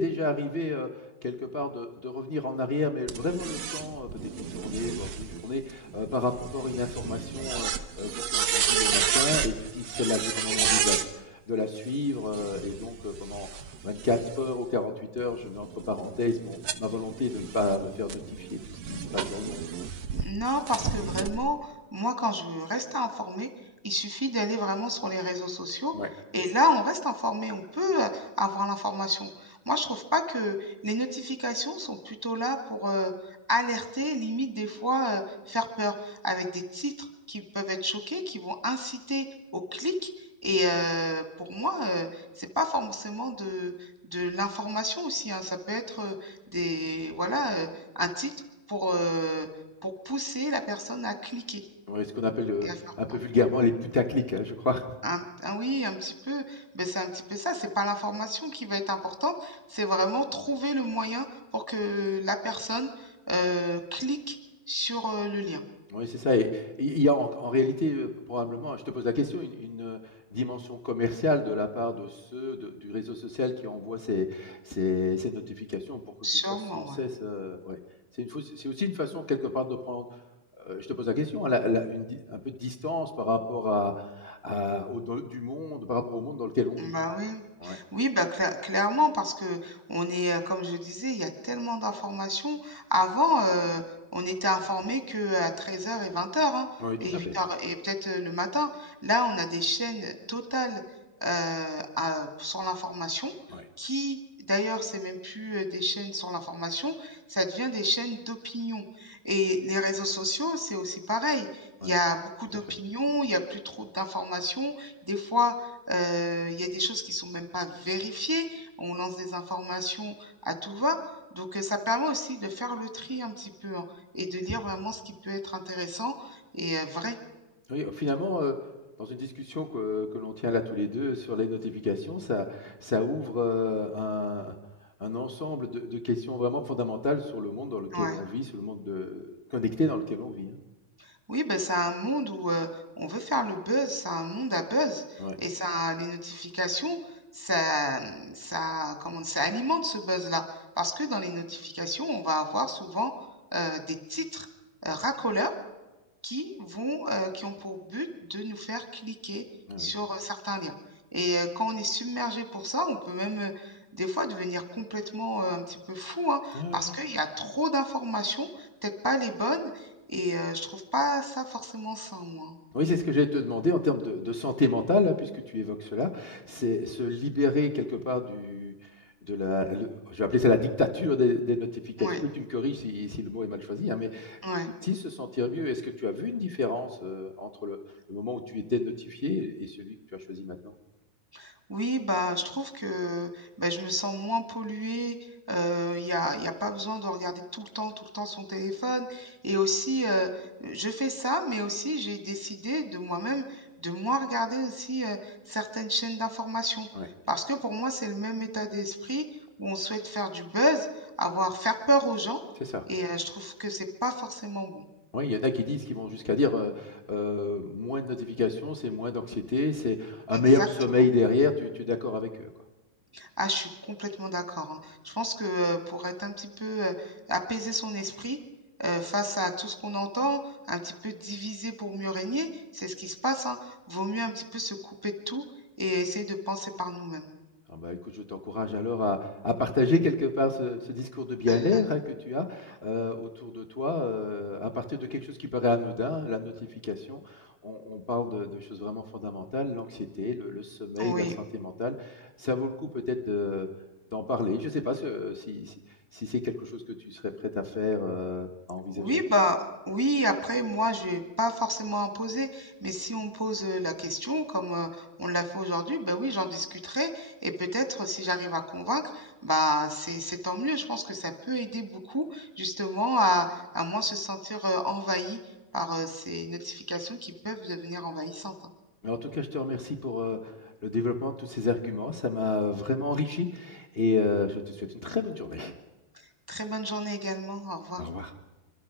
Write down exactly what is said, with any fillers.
déjà arrivé euh, quelque part de, de revenir en arrière, mais vraiment le temps, euh, peut-être une journée, une journée euh, par rapport à une information euh, que le matin, et puis c'est là que j'ai envie de, de la suivre, euh, et donc euh, pendant vingt-quatre heures ou quarante-huit heures, je mets entre parenthèses mon, ma volonté de ne pas me faire notifier tout ce qui se passe dans le monde. Non, parce que vraiment, moi quand je veux rester informé, il suffit d'aller vraiment sur les réseaux sociaux, ouais. Et là on reste informé, on peut avoir l'information. Moi, je trouve pas que les notifications sont plutôt là pour euh, alerter, limite des fois euh, faire peur, avec des titres qui peuvent être choqués, qui vont inciter au clic. Et euh, pour moi, euh, c'est pas forcément de, de l'information aussi, hein. Ça peut être des voilà euh, un titre pour euh, pour pousser la personne à cliquer. Oui, ce qu'on appelle euh, un peu vulgairement les putaclics, hein, je crois. Un, un, oui, un petit peu. Ben, c'est un petit peu ça. C'est pas l'information qui va être importante. C'est vraiment trouver le moyen pour que la personne euh, clique sur euh, le lien. Oui, c'est ça. Et il y a en, en réalité, euh, probablement, je te pose la question, une, une dimension commerciale de la part de ceux de, du réseau social qui envoient ces, ces, ces notifications pour que tu fasses sans cesse. Euh, ouais. C'est aussi une façon, quelque part, de prendre, euh, je te pose la question, la, la, une, un peu de distance par rapport à, à, au du monde, par rapport au monde dans lequel on vit. Bah oui, ouais. Oui bah, cl clairement, parce que on est, comme je disais, il y a tellement d'informations. Avant, euh, on était informé qu'à treize heures et vingt heures, hein, oui, et, et peut-être le matin. Là, on a des chaînes totales euh, à, sur l'information, ouais. Qui... D'ailleurs, c'est même plus des chaînes sur l'information, ça devient des chaînes d'opinion. Et les réseaux sociaux, c'est aussi pareil. Il y a beaucoup d'opinions, il n'y a plus trop d'informations. Des fois, euh, il y a des choses qui ne sont même pas vérifiées. On lance des informations à tout va. Donc, ça permet aussi de faire le tri un petit peu, hein, et de dire vraiment ce qui peut être intéressant et euh, vrai. Oui, finalement... Euh... Dans une discussion que, que l'on tient là tous les deux sur les notifications, ça, ça ouvre euh, un, un ensemble de, de questions vraiment fondamentales sur le monde dans lequel ouais. on vit, sur le monde de, connecté dans lequel on vit. Oui, ben c'est un monde où euh, on veut faire le buzz, c'est un monde à buzz, ouais. Et ça, les notifications, ça, ça, comment, ça alimente ce buzz-là. Parce que dans les notifications, on va avoir souvent euh, des titres euh, racoleurs, qui vont, euh, qui ont pour but de nous faire cliquer oui. sur euh, certains liens. Et euh, quand on est submergé pour ça, on peut même euh, des fois devenir complètement euh, un petit peu fou, hein, oui. parce qu'il y a trop d'informations, peut-être pas les bonnes, et euh, je trouve pas ça forcément sain, moi. Oui, c'est ce que j'allais te demander en termes de, de santé mentale, là, puisque tu évoques cela, c'est se libérer quelque part du... de la, le, je vais appeler ça la dictature des, des notifications, ouais. Tu me corriges si, si le mot est mal choisi, hein, mais ouais. Si se sentir mieux, est-ce que tu as vu une différence euh, entre le, le moment où tu étais notifié et celui que tu as choisi maintenant? Oui, bah, je trouve que bah, je me sens moins polluée, il euh, n'y a, y a pas besoin de regarder tout le temps, tout le temps son téléphone, et aussi, euh, je fais ça, mais aussi j'ai décidé de moi-même de moins regarder aussi euh, certaines chaînes d'information. Ouais. Parce que pour moi, c'est le même état d'esprit où on souhaite faire du buzz, avoir, faire peur aux gens. C'est ça. Et euh, je trouve que c'est pas forcément bon. Oui, il y en a qui disent, qui vont jusqu'à dire euh, euh, moins de notifications, c'est moins d'anxiété, c'est un Exactement. meilleur sommeil derrière. Tu, tu es d'accord avec eux, quoi? Ah, je suis complètement d'accord, hein. Je pense que euh, pour être un petit peu euh, apaiser son esprit, Euh, face à tout ce qu'on entend, un petit peu diviser pour mieux régner, c'est ce qui se passe, hein. Vaut mieux un petit peu se couper de tout et essayer de penser par nous-mêmes. Ah bah, écoute, je t'encourage alors à, à partager quelque part ce, ce discours de bien-être, hein, que tu as euh, autour de toi, euh, à partir de quelque chose qui paraît anodin, la notification. On, on parle de, de choses vraiment fondamentales, l'anxiété, le, le sommeil, oui. La santé mentale. Ça vaut le coup peut-être d'en parler. Je ne sais pas si... si Si c'est quelque chose que tu serais prête à faire, euh, à envisager. Oui, bah, oui, après, moi, je ne vais pas forcément imposer, mais si on me pose la question, comme euh, on l'a fait aujourd'hui, bah oui, j'en discuterai, et peut-être, si j'arrive à convaincre, bah, c'est tant mieux. Je pense que ça peut aider beaucoup, justement, à, à moins se sentir euh, envahi par euh, ces notifications qui peuvent devenir envahissantes. Mais en tout cas, je te remercie pour euh, le développement de tous ces arguments. Ça m'a vraiment enrichi, et euh, je te souhaite une très bonne journée. Très bonne journée également. Au revoir. Au revoir.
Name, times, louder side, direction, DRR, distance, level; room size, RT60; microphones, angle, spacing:
voice 1, 0.0-19.6 25.9-26.1 51.9-52.7 53.0-54.9 65.9-76.0 76.7-77.8 78.2-80.1 80.6-86.9 87.6-87.8 96.8-97.3 103.5-103.6 111.8-111.9 127.7-128.5 129.0-134.5 135.0-140.6 145.2-145.4 159.7-159.9 166.5-166.9 172.7-184.4 184.8-187.8 188.1-190.7 206.9-207.1 212.6-212.8 215.1-222.5 237.7-251.3 251.5-253.7 254.1-255.7 256.1-259.2 279.0-285.7 288.0-288.3, left 3 dB, 90° left, 6 dB, 0.5 m, -29 dB
Gauss shots mixdown, 3.1-11.1 12.2-14.6 15.2-20.2 20.7-21.3, right 9 dB, 65° right, 2.4 m, -31 dB
voice 2, 20.2-23.5 23.8-25.9 26.3-39.3 39.5-48.3 48.7-49.5 49.8-51.6 52.6-52.8 53.1-53.2 55.0-61.3 61.5-64.4 64.7-65.6 76.2-77.0 86.8-93.8 94.1-100.8 101.2-103.3 103.8-121.0 121.3-123.8 124.1-127.2 137.9-138.2 141.0-153.1 153.5-154.5 154.8-155.5 156.2-159.4 159.8-160.7 161.1-172.6 182.0-182.2 184.4-184.7 191.3-209.2 209.6-212.4 212.9-214.8 220.3-220.7 223.1-228.4 228.8-235.4 235.8-237.3 241.5-241.8 251.0-251.3 259.0-259.6 259.9-275.4 275.7-278.5 286.5-288.0, equal, 10° right, 5 dB, 1.3 m, -30 dB
26.5 x 25.0 x 6.1 m, 1.1 s
omnidirectional pair, 3.4 m